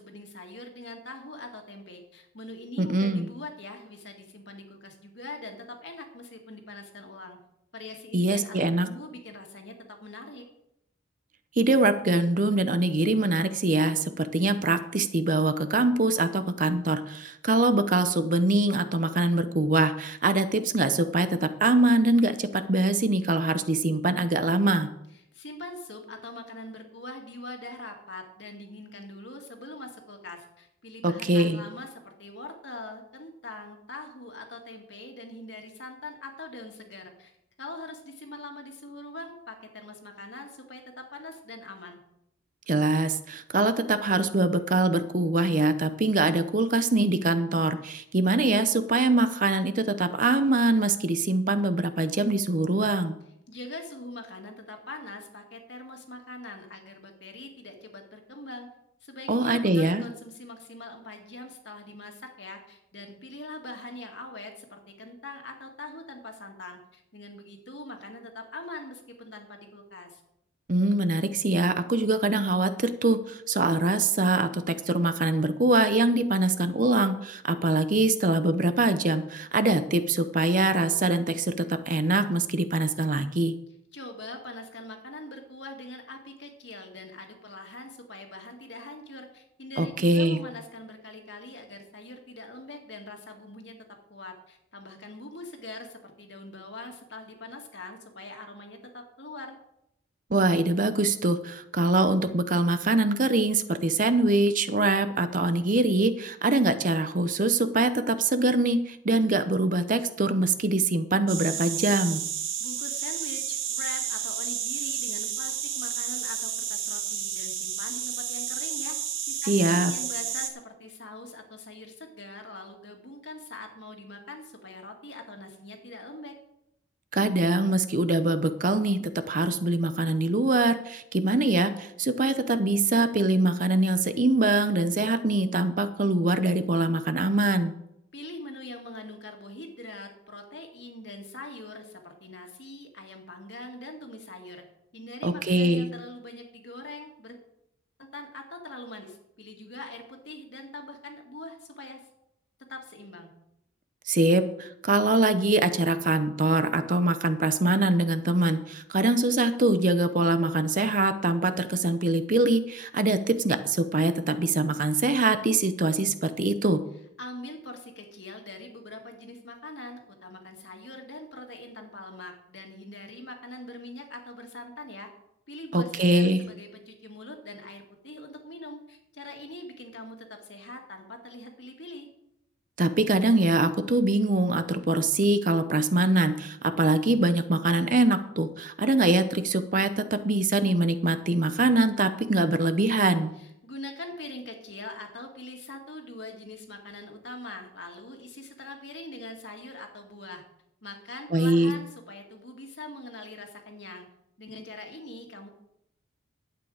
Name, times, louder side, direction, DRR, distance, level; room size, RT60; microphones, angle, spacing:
voice 1, 0.0-7.4 7.7-10.4 25.3-37.3 37.6-42.0 53.5-58.7 59.0-70.2 83.9-93.8 94.1-99.6 112.6-119.0 119.3-126.3 138.1-144.6 144.9-147.4 148.0-152.1 152.7-153.3 167.2-175.1 175.5-182.1 193.4-200.4 200.8-204.1 204.4-205.5, left 2 dB, 65° left, 3 dB, 2.1 m, -42 dB
voice 2, 2.8-3.3 8.1-8.9 11.6-24.9 31.0-31.6 42.7-53.1 59.3-60.0 70.7-83.5 89.8-90.4 100.3-112.2 119.5-119.9 127.1-137.7 145.2-145.9 154.1-166.8 175.7-176.4 182.8-193.3 201.3-201.7, right 2 dB, 45° right, 12 dB, 0.7 m, -23 dB
sound 1, 111.3-120.5, right 9 dB, 90° right, 1.3 m, -31 dB
11.5 x 8.8 x 4.9 m, 0.78 s
head